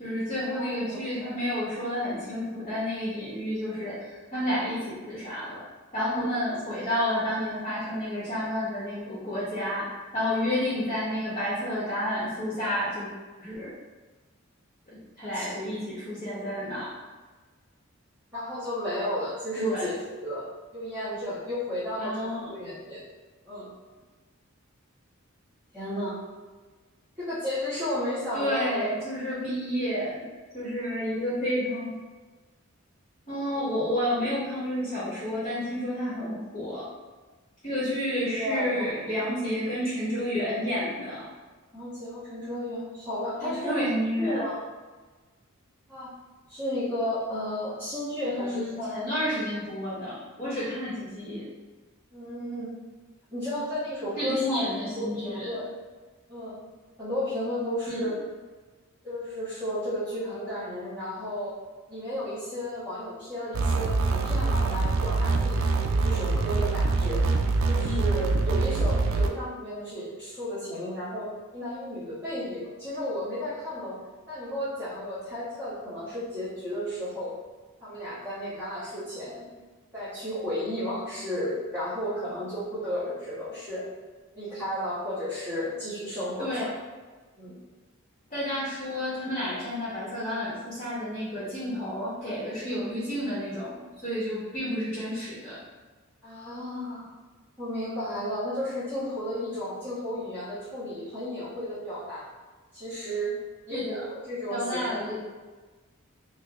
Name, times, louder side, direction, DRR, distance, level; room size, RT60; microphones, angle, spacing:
voice 1, 0.0-5.6 5.9-13.1 13.4-13.7 15.2-16.9 19.6-19.9 22.0-22.4 28.3-30.2 30.5-31.9 33.3-36.9 37.6-41.3 43.4-44.5 48.3-51.5 54.2-55.5 57.9-58.1 67.8-68.1 86.4-86.6 88.3-95.6 103.7-104.0 104.5-105.2, equal, 30° left, -9 dB, 1.1 m, -30 dB
voice 2, 0.6-1.0 6.1-6.2 15.3-15.4 18.3-20.4 20.7-22.2 22.5-23.0 23.5-23.7 25.7-26.2 27.2-28.9 38.2-38.9 41.7-43.7 44.2-44.6 45.9-46.1 46.5-49.0 52.1-52.7 53.3-55.6 56.3-56.6 57.0-58.2 59.0-61.5 61.9-65.6 65.9-67.2 67.6-73.9 74.3-77.3 77.8-79.4 79.9-83.8 84.3-86.7 87.4-87.6 92.7-92.8 96.2-97.0 97.6-102.2 102.7-103.3 103.7-105.0, equal, 10° right, -17 dB, 1.5 m, -33 dB
sound 1, 63.5-69.3, right 3 dB, 65° right, 0.4 m, -24 dB
4.3 x 2.3 x 3.0 m, 1.3 s
head